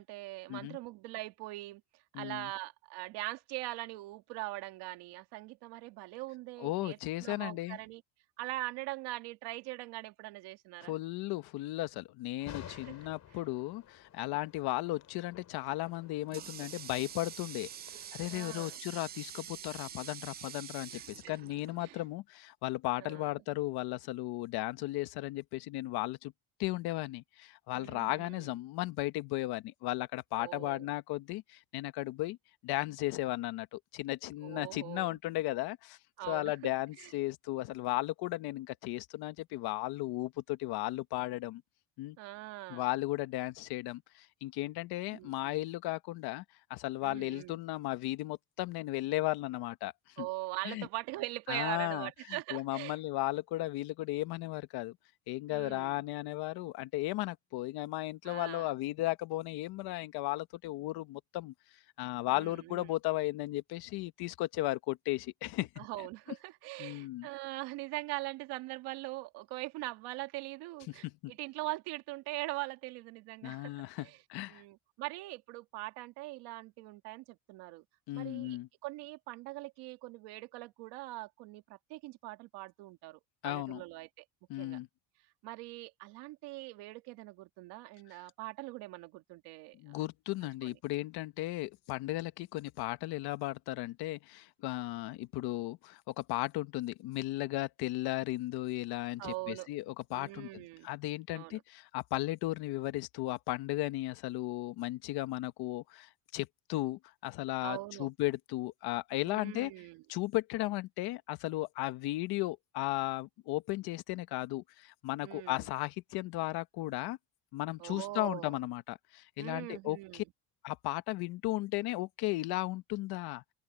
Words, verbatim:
అంటే హుహు. మంత్రముగ్ధులైపోయి అలా హ్మ్. ఆహ్, డాన్స్ చేయాలని ఊపు రావడం గాని, ఆ సంగీతం అరే భలే ఉందే! ఓహ్! నేర్చుకుందామా చేశానండి. ఒకసారని అలా అనడం గాని, ట్రై చేయడం గాని ఎప్పుడన్నా చేసినారా? ఫుల్లు, ఫుల్లసలు. నేను చిన్నప్పుడు అలాంటి వాళ్ళొచ్చిర్రంటే చాలామంది ఏమైతుండే అంటే భయపడుతుండే. అరెరే! ఎవరో ఆ! వచ్చిర్రా తీసుకపోతార్రా పదండ్రా, పదండ్రా అని చెప్పేసి. కానీ నేను మాత్రము వాళ్ళు పాటలు ఆ! పాడతారు, వాళ్ళసలు డాన్సులు చేస్తారని చెప్పేసి నేను వాళ్ళ చుట్టే ఉండేవాడిని. వాళ్ళు రాగానే హుహు. జమ్మని బయటికి పోయేవాడిని. వాళ్ళక్కడ పాట ఓహ్! పాడిన కొద్దీ నేనక్కడికి పోయి డాన్స్ చేసేవాడినన్నట్టు. చిన్న చిన్న ఓహో! చిన్నగుంటుండే గదా! సో, అవును. అలా డాన్స్ చేస్తూ అసలు వాళ్ళు కూడా నేనింక చేస్తున్నా అని చెప్పి వాళ్ళు ఊపుతోటి వాళ్ళు పాడడం. హ్మ్. ఆ! వాళ్ళు గూడా డాన్స్ చేయడం. ఇంకేంటంటే మా హుహు. ఇల్లు కాకుండా అసలు హ్మ్. హ్మ్. వాళ్ళెళ్తున్న మా వీధి మొత్తం నేను వెళ్ళేవాడినన్నమాట. ఓహ్! వాళ్ళతో పాటుగా ఆ! వెళ్ళిపోయేవారనమాట. ఇగ మమ్మల్ని వాళ్ళు కూడా వీళ్ళు కూడా ఏమనేవారు కాదు. "ఏం కాదు రా" హ్మ్. అని అనేవారు. అంటే ఏమనకపో ఇగ మా ఇంట్లో వాళ్ళు ఆ! ఆ వీధి దాకా పోనీ "ఏంరా ఇంక వాళ్ళతోటి ఊరు మొత్తం ఆహ్, వాళ్ళ హ్మ్. ఊరికి కూడా హ్మ్. పోతావా ఏంది" అని చెప్పేసి తీసుకొచ్చేవారు కొట్టేసి. అవును. హ్మ్. ఆ! నిజంగా అలాంటి సందర్భాల్లో ఒకవైపు నవ్వాలో తెలీదు, ఇటు ఇంట్లో వాళ్ళు తిడుతుంటే ఏడవాలో తెలీదు నిజంగా. ఆ! హ్మ్. మరి ఇప్పుడు పాట అంటే ఇలాంటివుంటాయని చెప్తున్నారు. మరి హ్మ్. హ్మ్. కొన్ని పండగలకి, కొన్ని వేడుకలకు గూడా కొన్ని ప్రత్యేకించి పాటలు పాడుతూ ఉంటారు. అవును. పల్లెటూర్లలో అయితే ముఖ్యంగా. హ్మ్. మరి అలాంటి వేడుక ఏదైనా గుర్తుందా? అండ్ ఆ పాటలు గూడా ఏమన్నా గుర్తుంటే ఆహ్, గుర్తుందండి. పంచుకోండి. ఇప్పుడేంటంటే పండుగలకి కొన్ని పాటలు ఎలా పాడతారంటే ఆహ్, ఇప్పుడు ఒక పాటుంటుంది. 'మెల్లగా తెల్లారిందో ఎలా' అని అవును. చెప్పేసి ఒక పాటుంటది. హ్మ్. అదేంటంటే అవును. ఆ పల్లెటూరిని వివరిస్తూ, ఆ పండుగని అసలు మంచిగా మనకు చెప్తూ, అసలా అవును. చూపెడుతూ ఆహ్, ఎలా అంటే హ్మ్. చూపెట్టడం అంటే అసలు ఆ వీడియో ఆహ్, ఓపెన్ చేస్తేనే కాదు, మనకు ఆ హ్మ్. సాహిత్యం ద్వారా కూడా మనం చూస్తా ఓహ్! ఉంటామనమాట. ఎలా అంటే హుహు. ఓకే. ఆ పాట వింటూ ఉంటేనే ఓకే. ఇలా ఉంటుందా?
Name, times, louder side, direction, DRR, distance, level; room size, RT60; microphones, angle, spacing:
voice 1, 0.0-1.8 2.1-8.0 8.4-11.0 12.7-13.0 18.3-18.8 20.9-21.1 21.8-22.0 23.0-23.3 27.7-28.5 30.3-30.9 34.4-35.2 36.2-36.5 37.0-37.1 42.2-42.9 45.1-45.6 47.0-47.6 50.2-53.0 55.5-56.0 58.2-58.7 62.3-62.9 65.8-74.2 74.5-77.8 78.1-78.6 78.8-84.2 84.6-84.8 85.4-90.0 90.6-90.7 99.2-99.7 100.1-100.9 101.3-101.6 107.6-108.1 109.3-110.0 115.2-115.6 117.8-118.6 119.4-120.2, right 20 dB, 80° right, 2.0 m, -42 dB
voice 2, 2.1-2.5 6.6-7.8 10.8-17.7 18.1-26.3 26.6-32.4 32.6-36.0 36.3-41.6 42.0-42.2 42.7-46.4 46.7-49.9 50.2-50.3 50.6-50.9 51.5-55.0 55.3-61.5 62.0-66.1 66.8-67.3 70.9-71.3 73.4-74.6 78.1-78.7 83.4-83.8 84.5-84.9 89.7-109.7 110.1-117.2 117.5-120.2 120.6-123.4, left 18 dB, 70° left, 1.5 m, -35 dB
sound 1, 12.4-18.8, left 10 dB, 40° left, 4.8 m, -53 dB
Water tap faucet, 15.7-22.1, right 10 dB, 25° right, 0.4 m, -47 dB
open air
cardioid pair, 150°, 39 cm